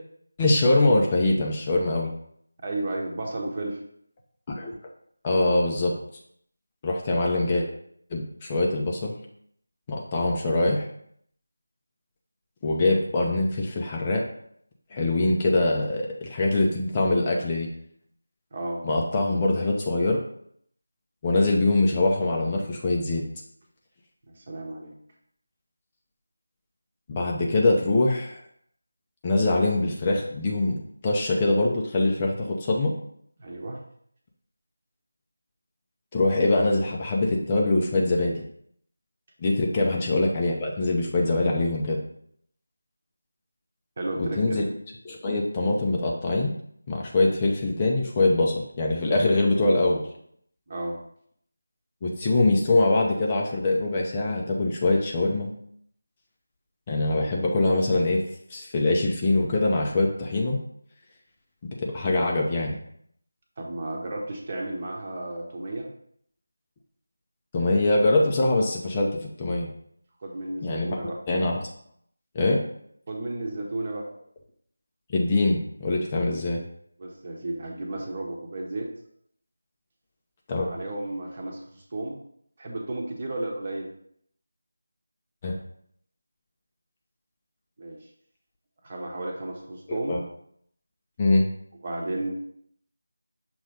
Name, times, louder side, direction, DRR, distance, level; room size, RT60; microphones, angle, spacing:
voice 1, 0.4-2.1 4.5-4.7 5.2-5.9 6.8-7.7 8.1-9.1 9.9-10.9 12.6-14.2 14.9-17.7 18.8-20.2 21.2-23.2 27.1-28.4 29.2-32.9 36.1-38.4 39.4-42.0 44.2-44.6 45.1-46.5 46.9-50.0 52.0-55.5 56.9-58.2 58.5-60.6 61.8-62.8 67.5-69.7 70.6-71.0 71.3-71.6 72.3-72.6 75.1-76.6 80.5-80.7 85.4-85.6 89.9-90.2 91.2-91.5, left 2 dB, 20° left, -1 dB, 0.6 m, -23 dB
voice 2, 2.6-3.8 18.5-18.8 24.3-24.9 33.4-33.8 39.7-39.9 44.0-44.7 50.7-51.0 63.6-65.9 70.2-71.2 73.1-74.1 77.0-78.9 80.6-82.2 82.6-83.9 87.8-88.0 88.8-90.2 91.8-92.3, right 2 dB, 30° right, 0 dB, 1.1 m, -33 dB
6.4 x 3.0 x 5.0 m, 0.67 s
figure-of-eight pair, 165°, 0 cm